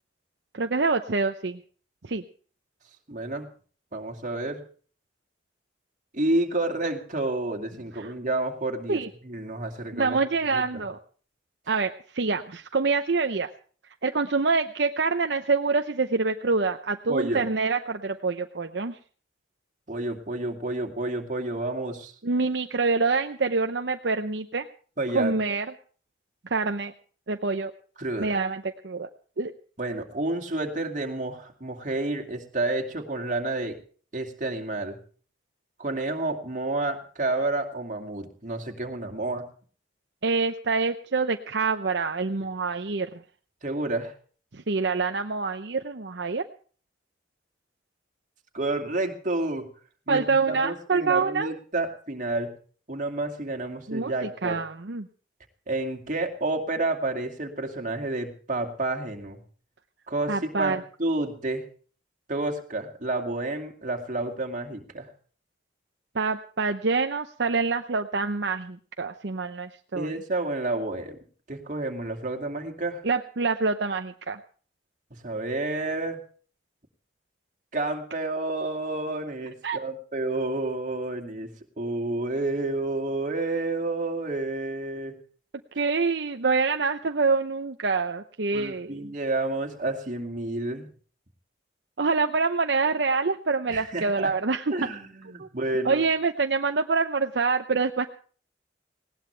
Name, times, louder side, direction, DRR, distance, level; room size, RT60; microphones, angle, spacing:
voice 1, 0.5-1.6 2.0-2.2 8.0-8.1 8.9-9.1 9.9-11.0 11.7-13.5 14.0-19.0 22.2-24.7 25.1-25.7 26.4-26.9 27.3-27.7 28.2-29.1 29.4-29.5 40.2-43.1 44.5-46.4 50.1-51.5 53.9-55.1 60.3-60.8 66.1-70.1 73.0-74.4 79.6-79.8 85.7-89.1 92.0-94.6 95.4-95.5 95.8-98.1, right 4 dB, 70° right, 6 dB, 0.8 m, -26 dB
voice 2, 3.1-3.5 3.9-4.6 6.1-10.8 17.1-17.5 19.9-22.1 25.0-25.3 28.0-28.4 29.8-33.8 34.1-35.0 35.8-39.4 43.6-44.1 48.5-49.7 50.1-52.5 52.9-54.6 55.7-59.4 60.1-61.6 62.3-65.1 69.9-71.2 71.5-73.0 75.1-76.2 77.7-81.5 81.8-85.1 88.5-90.9 93.7-94.3 94.7-96.0, right 2 dB, 40° right, 3 dB, 2.5 m, -30 dB
19.5 x 18.0 x 3.3 m, 0.43 s
head